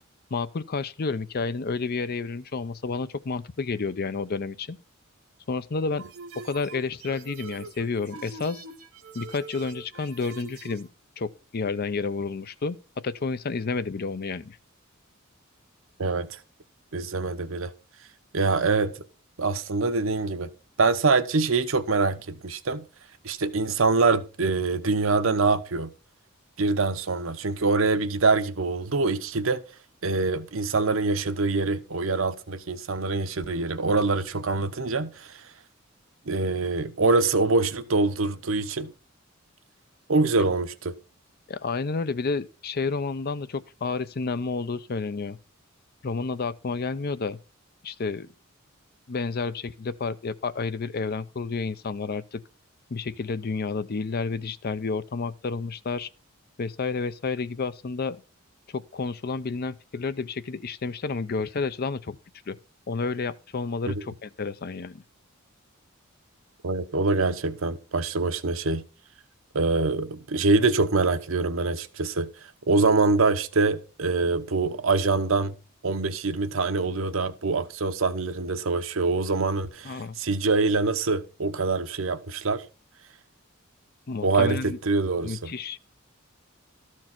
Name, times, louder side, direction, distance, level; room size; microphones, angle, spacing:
voice 1, 0.3-4.8 5.5-6.0 6.4-8.6 9.1-10.9 11.2-12.8 13.0-14.6 41.5-45.4 46.0-47.4 47.8-48.3 49.1-52.4 52.9-56.1 56.6-58.2 58.7-62.2 62.5-62.6 62.9-65.0 79.8-80.2 84.1-84.8 85.2-85.8, left 4 dB, 50° left, 0.5 m, -30 dB
sound 1, 6.0-10.9, right 4 dB, 85° right, 1.1 m, -43 dB
voice 2, 16.0-16.4 16.9-17.7 18.3-18.9 19.4-20.5 20.8-22.8 23.2-25.9 26.6-29.6 30.0-35.4 36.3-38.9 40.1-40.9 63.9-64.0 66.6-68.8 69.5-72.3 72.7-75.5 75.8-82.6 84.2-85.5, right 3 dB, 70° right, 0.8 m, -24 dB
13.5 x 4.6 x 5.9 m
head